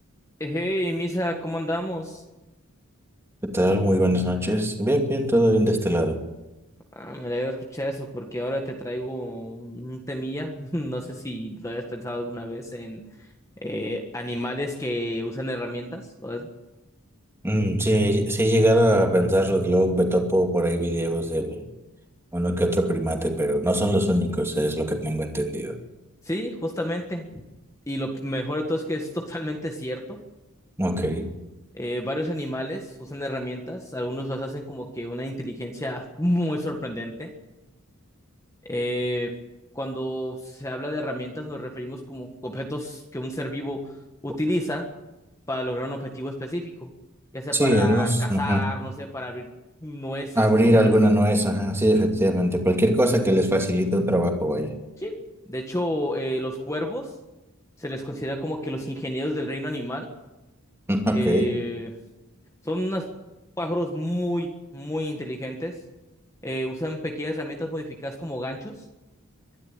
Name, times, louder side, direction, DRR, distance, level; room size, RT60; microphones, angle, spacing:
voice 1, 0.4-2.2 6.9-13.0 13.6-16.5 26.2-27.4 27.9-30.2 31.7-37.3 38.6-39.3 39.7-43.9 44.2-44.9 45.5-46.9 47.3-49.5 49.8-51.1 55.0-57.1 57.8-60.1 61.1-61.9 62.6-63.1 63.6-65.8 66.4-68.8, equal, 15° left, 2 dB, 1.6 m, -30 dB
voice 2, 3.4-6.2 17.4-21.6 22.3-25.8 30.8-31.3 47.5-48.7 50.4-54.7 60.9-61.5, equal, 10° right, 3 dB, 2.6 m, -21 dB
23.5 x 12.0 x 9.1 m, 1.0 s
head